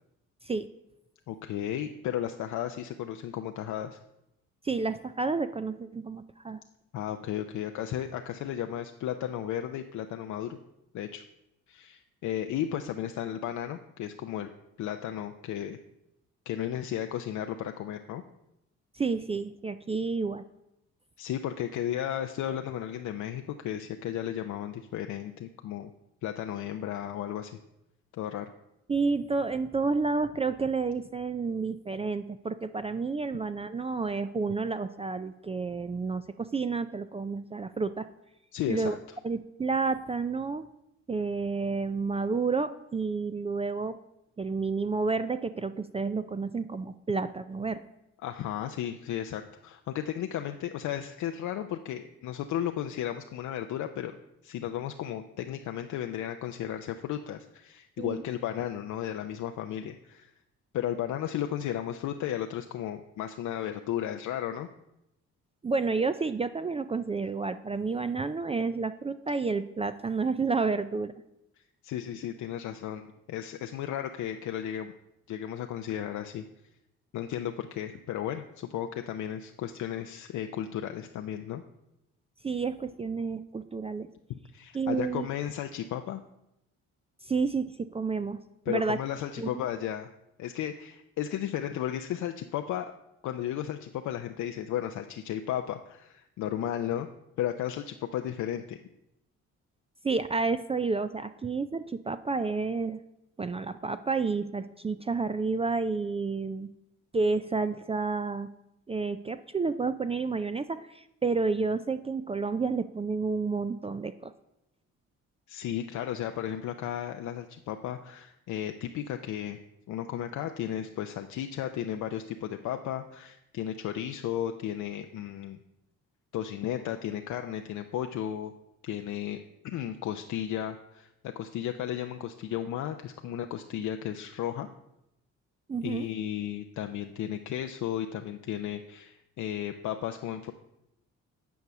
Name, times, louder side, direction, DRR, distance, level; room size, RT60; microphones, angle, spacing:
voice 1, 1.3-4.0 6.9-10.6 10.9-11.2 11.7-14.5 14.8-15.8 16.5-18.2 21.2-25.9 26.2-27.6 28.1-28.5 38.5-39.0 48.2-54.2 54.4-60.3 60.7-64.7 71.8-73.0 73.3-74.9 75.3-76.4 77.1-81.6 84.3-86.2 88.7-90.1 90.4-92.9 93.2-97.1 97.4-98.8 115.5-119.6 119.9-125.6 126.3-128.5 128.8-134.7 135.8-140.5, left 11 dB, 75° left, 6 dB, 0.6 m, -34 dB
voice 2, 4.6-6.6 18.9-20.4 28.9-38.1 38.7-39.0 39.2-40.7 41.1-44.0 44.4-47.8 58.0-58.2 65.6-71.1 82.4-84.1 84.7-85.3 87.3-88.4 88.7-89.0 89.4-89.5 100.0-103.0 103.4-106.7 107.1-108.5 108.9-114.3 135.7-136.1, right 4 dB, 20° right, 11 dB, 0.4 m, -30 dB
9.4 x 4.7 x 6.8 m, 0.85 s
cardioid pair, 90°, 30 cm